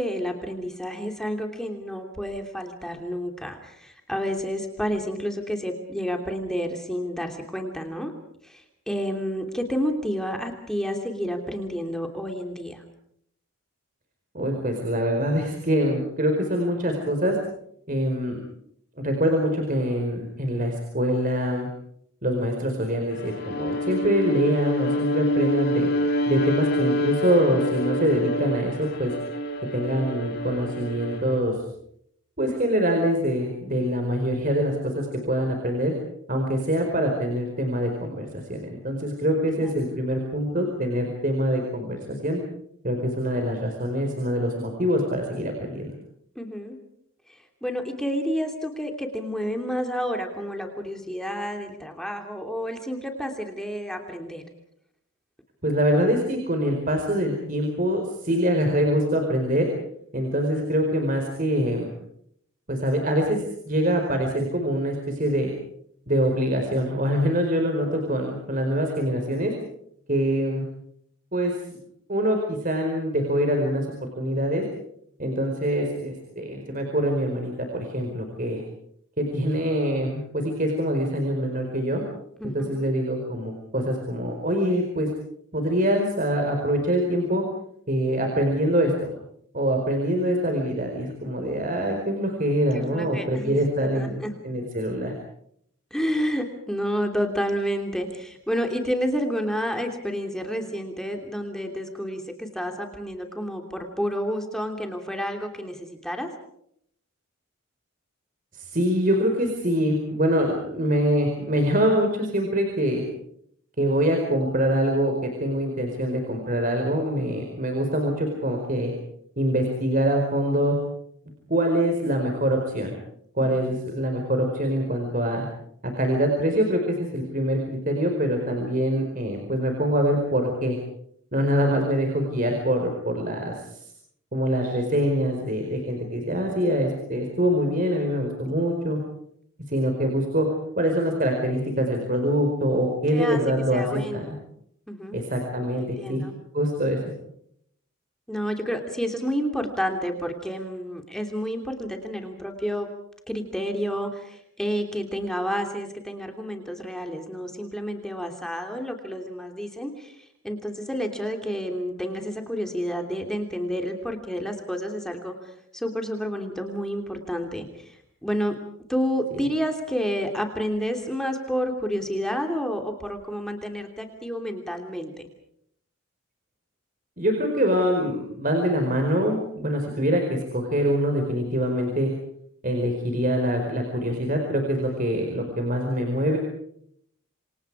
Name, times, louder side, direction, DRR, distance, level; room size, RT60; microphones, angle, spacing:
voice 1, 0.0-8.1 8.4-12.8 39.6-39.7 46.3-46.8 47.3-54.4 82.4-82.9 92.7-94.3 95.9-106.3 123.4-123.8 143.1-143.4 143.7-144.4 144.9-145.2 145.8-146.3 148.3-152.9 153.3-168.5 168.9-175.1, equal, 5° left, 3 dB, 3.0 m, -30 dB
voice 2, 14.3-17.4 17.9-18.4 19.0-21.7 22.2-25.9 26.3-29.1 29.7-31.6 32.4-35.9 36.3-42.4 42.8-45.9 55.6-59.7 60.1-61.9 62.7-65.5 66.1-69.5 70.1-70.6 71.3-71.6 72.1-74.6 75.2-78.6 79.2-82.0 82.5-85.1 85.5-87.4 87.9-89.1 89.5-94.2 94.4-95.1 108.5-113.0 113.8-118.9 119.4-120.8 121.5-122.9 123.3-125.4 125.8-130.8 131.3-133.7 134.3-139.0 139.7-140.5 140.8-144.3 145.1-146.2 146.5-147.0 177.2-182.1 182.6-186.4, equal, 40° right, 3 dB, 4.7 m, -24 dB
Bowed string instrument, 23.1-31.5, equal, 50° left, 4.3 m, -27 dB
28.0 x 27.0 x 4.9 m, 0.70 s
head